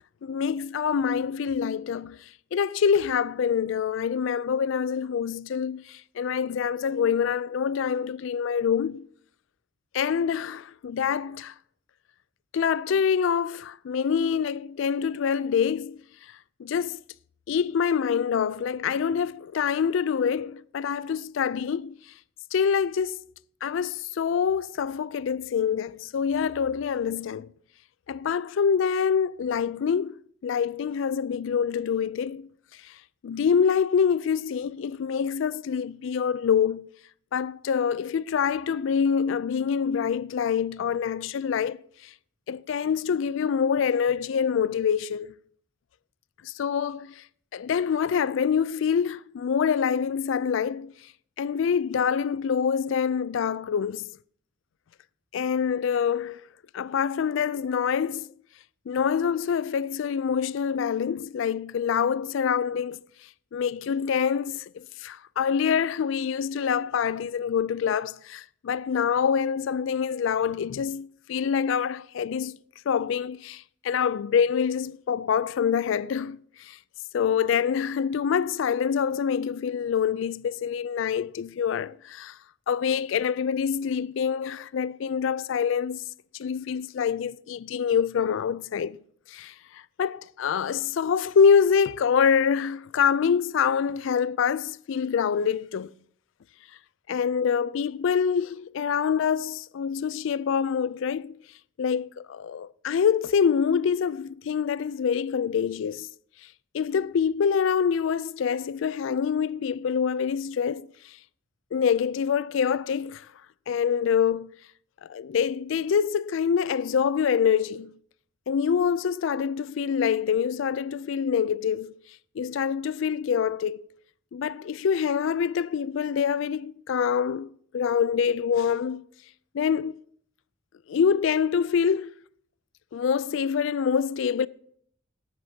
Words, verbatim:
makes our mind feel lighter. It actually happened. Uh, I remember when I was in hostel and my exams are going on, I have no time to clean my room. And that cluttering of many, like ten to twelve days, just eat my mind off. Like I don't have time to do it, but I have to study. Still, I just, I was so suffocated seeing that. So, yeah, I totally understand. Apart from then, lightning. Lightning has a big role to do with it. Dim lightning, if you see, it makes us sleepy or low. But uh, if you try to bring uh, being in bright light or natural light, it tends to give you more energy and motivation. So then what happened? You feel more alive in sunlight and very dull in closed and dark rooms. And uh, apart from that, noise. Noise also affects your emotional balance, like loud surroundings make you tense. If earlier we used to love parties and go to clubs, but now when something is loud, it just feel like our head is throbbing and our brain will just pop out from the head. So then too much silence also make you feel lonely, especially in night if you are awake and everybody is sleeping. That pin drop silence actually feels like it's eating you from outside. But uh, soft music or calming sound help us feel grounded too. And uh, people around us also shape our mood, right? Like uh, I would say mood is a thing that is very contagious. If the people around you are stressed, if you're hanging with people who are very stressed, negative or chaotic, and uh, uh, they they just kind of absorb your energy, and you also started to feel like them, you started to feel negative, you started to feel chaotic. But if you hang out with the people, they are very calm, grounded, warm, then you tend to feel more safer and more stable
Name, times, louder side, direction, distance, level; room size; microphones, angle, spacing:
voice 1, 0.2-9.1 9.9-11.5 12.5-16.0 16.6-17.0 17.5-22.0 22.5-23.2 23.6-27.5 28.1-32.5 32.9-33.0 33.2-36.9 37.3-42.1 42.5-45.3 46.4-47.2 47.5-50.9 51.4-54.2 55.3-56.5 56.7-58.3 58.9-63.0 63.5-72.6 72.9-76.8 77.1-82.4 82.7-86.0 86.4-89.0 89.3-95.9 97.1-101.3 101.8-106.1 106.7-111.2 111.7-113.3 113.7-114.5 115.0-117.9 118.5-121.9 122.4-123.9 124.3-129.0 129.5-129.9 130.9-132.1 132.9-134.5, left 7 dB, 65° left, 0.3 m, -26 dB
14.5 x 10.5 x 2.8 m
head